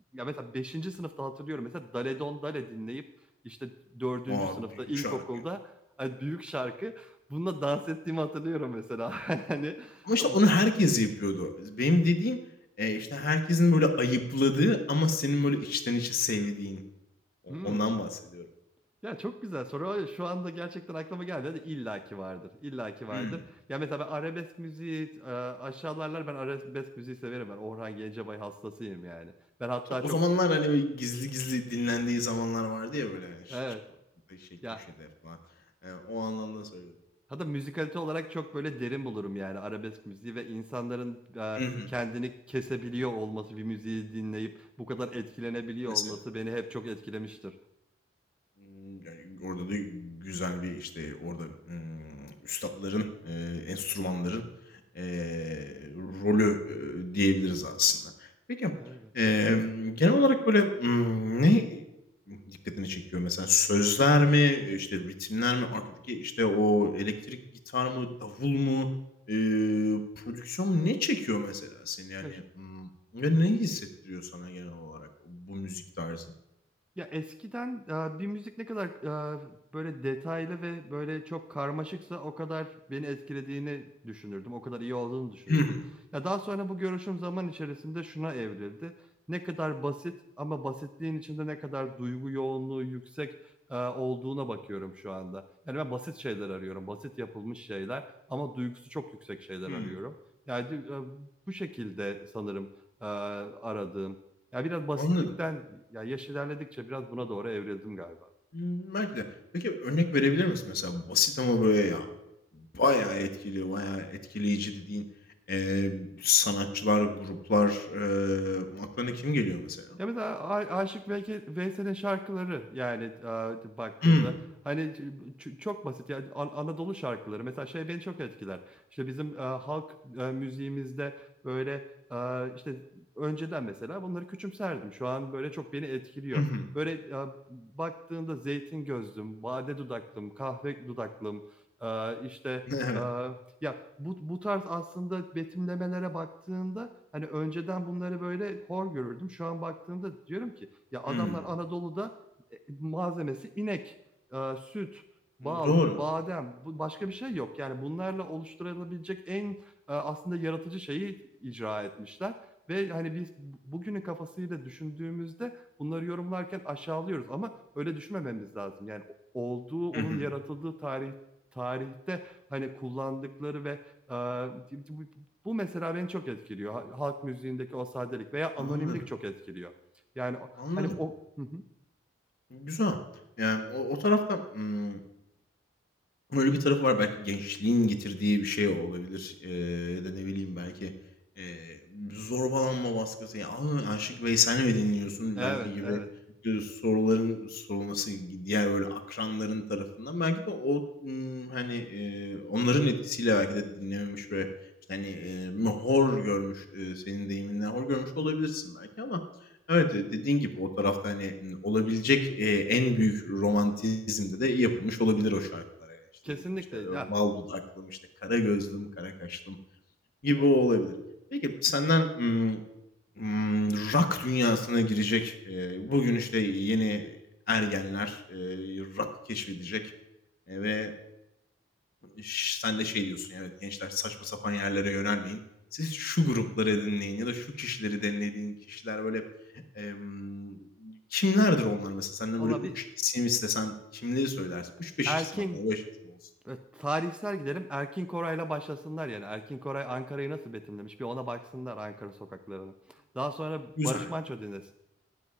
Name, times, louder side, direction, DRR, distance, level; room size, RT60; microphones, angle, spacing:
voice 1, 0.1-3.0 3.4-5.7 6.0-10.4 17.5-17.9 19.0-29.3 29.6-30.2 33.5-33.8 34.6-34.8 37.3-41.6 41.9-47.6 58.8-59.0 72.2-72.4 77.0-85.6 86.1-88.9 89.3-100.1 100.5-102.7 103.0-104.2 104.5-105.1 105.4-108.2 120.0-124.3 124.7-131.8 132.1-136.4 136.7-141.4 141.8-142.6 142.9-143.4 143.6-150.5 150.9-152.1 152.5-153.9 154.3-155.0 155.4-161.1 161.4-162.4 162.7-169.0 169.3-171.1 171.5-173.8 174.1-175.1 175.4-179.7 180.2-180.5 180.8-181.6 195.4-196.1 216.2-217.1 220.4-220.5 242.4-242.7 245.1-245.6 246.4-254.7, right 1 dB, 5° right, 7 dB, 0.4 m, -36 dB
voice 2, 4.3-4.6 5.0-5.2 10.1-12.4 12.8-16.8 17.5-18.5 23.1-23.4 30.0-33.6 34.3-34.5 35.0-35.4 35.8-36.9 41.6-41.9 45.9-46.0 48.6-54.4 54.9-58.3 58.6-58.7 59.1-61.8 62.3-67.4 67.7-68.9 69.3-76.3 85.5-85.8 99.7-100.0 105.0-105.3 108.5-109.2 109.5-112.1 112.6-115.0 115.5-120.0 124.0-124.3 136.3-136.7 142.7-143.0 151.1-151.4 155.4-156.0 169.9-170.2 178.6-179.0 180.6-181.0 182.5-183.0 183.4-185.0 186.3-190.9 191.4-196.0 196.4-204.5 204.9-209.2 209.7-216.0 216.7-219.6 220.2-220.9 221.3-222.6 223.2-227.2 227.5-229.8 230.5-230.9 232.1-235.4 235.7-239.2 239.7-246.2 253.8-254.0, left 2 dB, 50° left, 7 dB, 0.9 m, -28 dB
19.0 x 7.9 x 2.3 m, 0.86 s
head